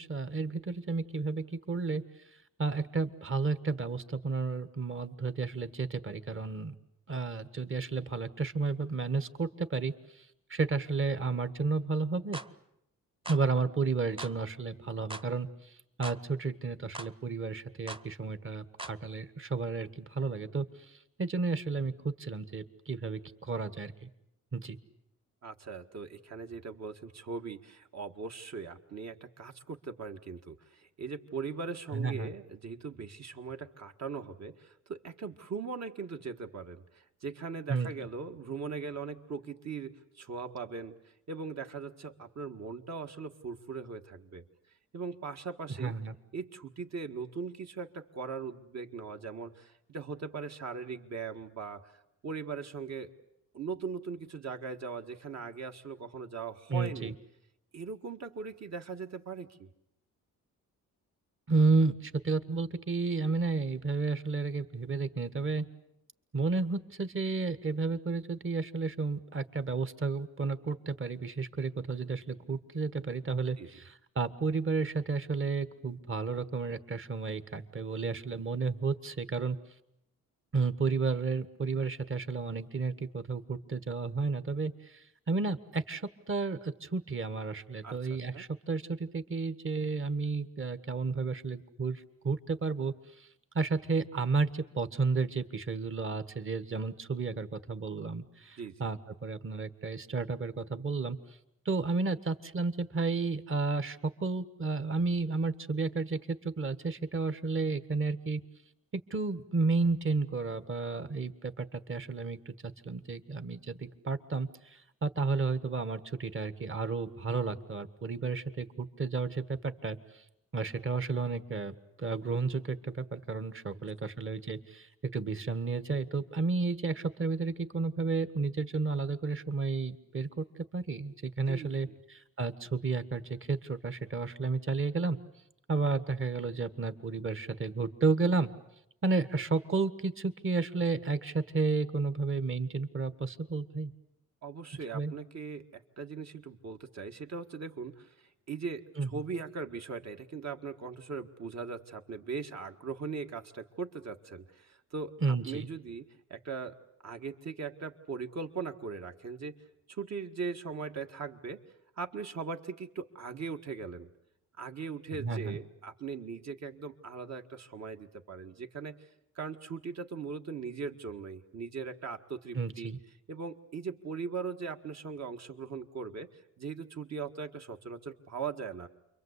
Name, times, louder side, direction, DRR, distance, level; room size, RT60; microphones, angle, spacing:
voice 1, 0.0-2.0 2.6-6.7 7.1-12.4 13.3-24.1 24.5-24.8 31.9-32.3 37.7-37.9 45.8-46.1 56.7-57.1 61.5-65.6 66.3-79.6 80.5-93.3 93.5-101.2 101.6-108.4 108.9-120.2 120.5-130.4 130.7-135.2 135.7-138.5 139.0-143.9 144.9-145.1 149.0-149.2 155.2-155.7 165.1-165.6 172.5-173.0, right 4 dB, 40° right, 11 dB, 1.7 m, -32 dB
sound 1, 12.3-12.5 13.3-13.4 14.2-14.4 15.1-15.3 16.0-16.2 16.9-17.1 17.9-18.1 18.8-19.0, right 2 dB, 15° right, 1.0 m, -41 dB
voice 2, 25.4-44.4 44.9-45.9 46.3-53.1 53.5-57.1 57.7-59.7 73.6-73.7 87.8-88.0 88.3-88.4 98.6-98.9 131.5-132.0 144.4-148.1 148.5-156.1 156.3-156.8 157.0-159.6 159.9-161.6 162.0-164.1 164.6-169.0 169.4-172.9 173.3-178.9, right 5 dB, 55° right, 6 dB, 1.9 m, -40 dB
29.0 x 23.5 x 8.3 m, 0.80 s
cardioid pair, 90°, 33 cm